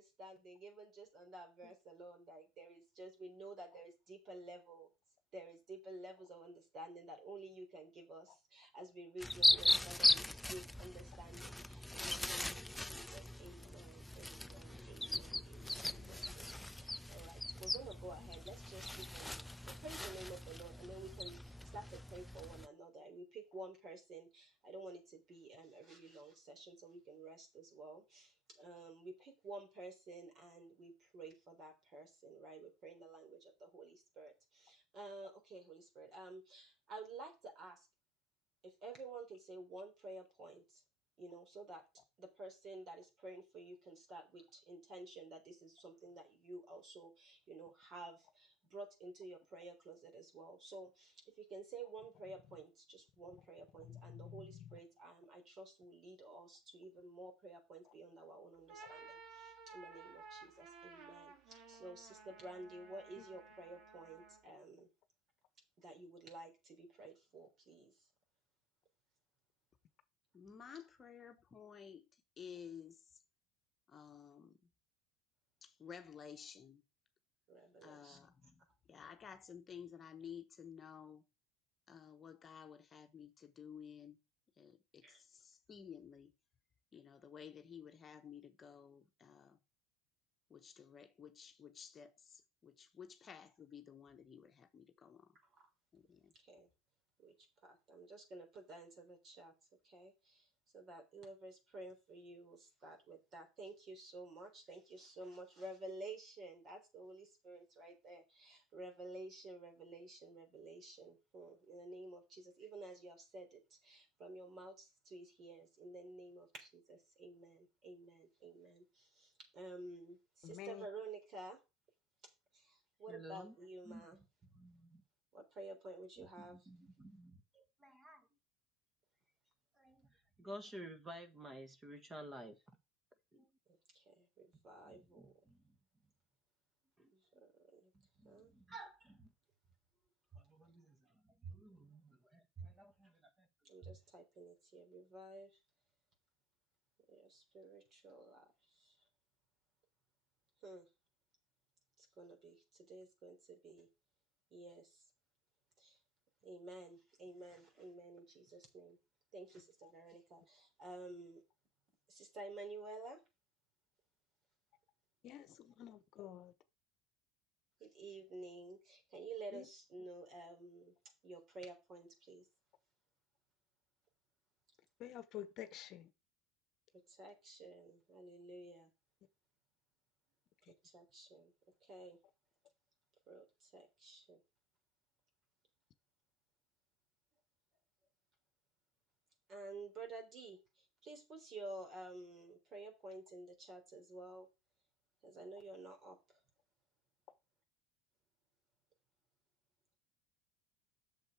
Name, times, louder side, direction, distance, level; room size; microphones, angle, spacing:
voice 1, 0.0-4.9 5.3-37.9 38.6-40.8 41.2-41.8 42.2-64.9 65.8-68.0 77.5-78.2 85.0-85.2 95.6-95.7 96.3-96.7 97.2-97.3 97.6-99.5 99.8-100.5 100.7-121.6 122.5-124.2 125.3-126.6 133.9-135.4 137.1-137.9 138.2-138.5 143.6-145.5 147.1-149.0 150.6-150.9 152.0-153.9 154.5-155.0 155.8-156.0 156.4-159.0 159.3-161.4 162.1-163.2 167.8-170.9 171.2-172.5 177.1-178.9 180.8-181.5 181.8-182.2 183.3-184.4 189.5-194.5 195.2-196.2, right 2 dB, 45° right, 3.5 m, -52 dB
sound 1, 9.2-22.7, left 1 dB, 5° left, 0.4 m, -38 dB
voice 2, 15.6-16.2 18.2-18.3 53.8-54.6 58.8-58.9 63.2-63.3 120.4-120.9 159.8-159.9 165.2-166.5 169.5-169.7 175.0-176.1, left 11 dB, 55° left, 0.9 m, -51 dB
sound 2, 58.5-64.6, right 5 dB, 60° right, 1.7 m, -56 dB
voice 3, 70.3-72.0 72.4-73.0 73.9-74.6 75.6-76.8 77.8-78.6 78.9-81.2 81.9-84.2 84.6-86.3 86.9-89.6 90.5-95.3 95.9-96.3, left 7 dB, 30° left, 1.1 m, -54 dB
voice 4, 123.1-123.5 123.8-125.0 126.2-128.3 129.8-130.1 130.4-132.5 133.3-133.5 134.8-135.8 137.0-137.1 138.2-139.3 140.3-143.5 143.8-143.9, right 1 dB, 20° right, 1.6 m, -53 dB
7.9 x 6.7 x 4.8 m
supercardioid pair, 105°, 0 cm